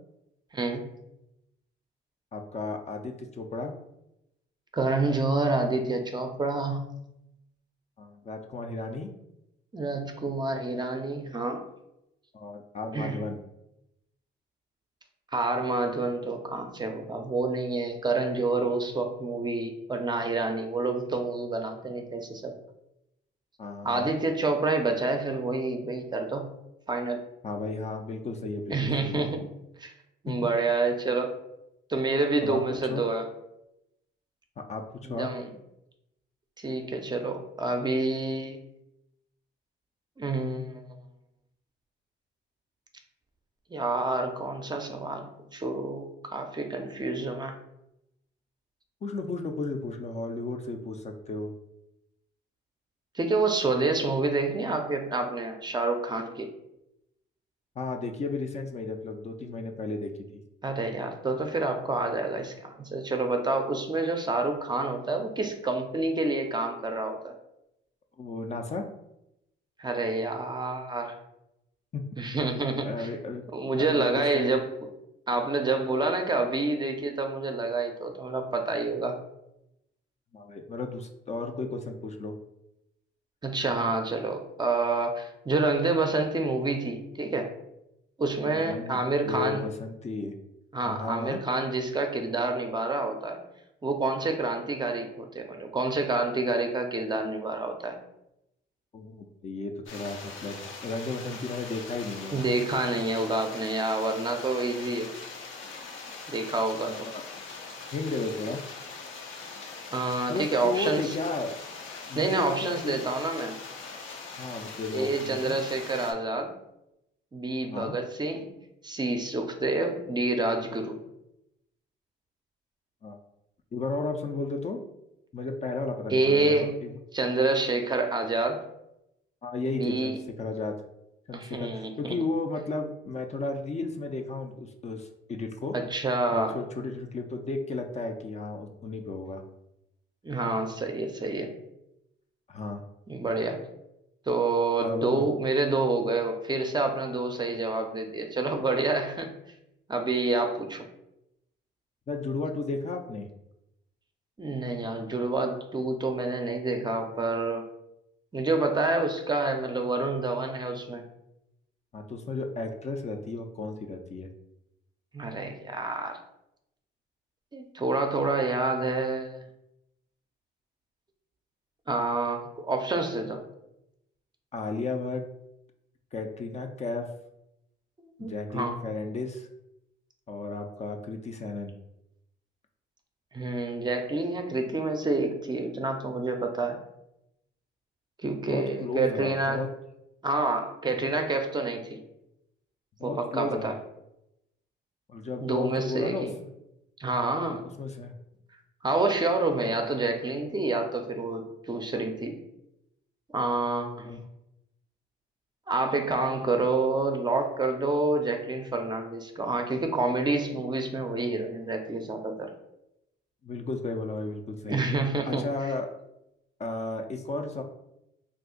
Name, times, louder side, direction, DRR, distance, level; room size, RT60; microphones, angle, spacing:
voice 1, 0.5-0.9 4.7-6.8 9.7-11.6 12.9-13.2 15.3-22.5 23.8-26.5 26.9-27.2 28.7-29.4 29.8-29.9 30.2-31.3 31.9-33.3 35.0-35.5 36.6-38.6 40.2-40.8 43.7-47.5 53.1-56.5 60.6-67.3 69.8-71.2 72.2-73.1 73.5-74.7 75.3-79.2 83.4-87.5 88.2-89.7 90.7-93.4 93.8-98.0 102.3-105.1 106.3-107.1 109.9-111.1 112.1-113.6 114.9-116.5 117.3-118.5 118.8-121.0 126.1-126.8 127.1-128.6 129.7-130.2 131.3-132.1 135.7-136.6 140.2-141.5 143.1-143.6 144.3-149.3 149.9-150.9 154.4-157.7 158.3-161.0 165.1-166.2 167.5-169.4 171.9-173.4 178.2-178.8 183.3-186.8 188.2-189.6 190.2-192.0 193.0-193.7 195.4-196.3 197.0-197.6 198.8-202.4 203.3-204.1 205.7-212.5 214.7-215.5, right 3 dB, 20° right, 4 dB, 0.5 m, -28 dB
voice 2, 2.3-3.7 8.0-9.1 12.3-13.4 23.6-24.1 27.4-29.2 30.3-30.5 32.4-32.6 32.9-33.0 34.6-35.3 49.0-51.5 57.8-60.1 68.2-68.9 71.9-72.0 72.8-73.4 73.8-74.5 80.3-82.3 88.5-90.3 90.8-91.4 98.9-102.4 106.9-107.2 107.9-108.6 110.3-111.6 112.0-113.0 114.4-115.6 117.7-117.9 123.0-123.2 123.7-124.8 125.3-126.9 129.4-130.7 131.3-135.7 136.3-139.4 142.5-142.8 144.8-145.2 152.1-153.3 161.9-164.3 174.5-175.2 176.1-177.1 178.2-179.5 180.3-181.7 188.5-189.7 193.0-193.7 195.1-196.3 197.8-198.1 204.1-204.2 213.4-214.8 215.3-215.9 216.6-217.6, left 3 dB, 35° left, 4 dB, 0.4 m, -34 dB
sound 1, 99.9-116.1, left 4 dB, 80° left, 0.6 m, -42 dB
2.6 x 2.4 x 3.7 m, 0.84 s
cardioid pair, 90°, 20 cm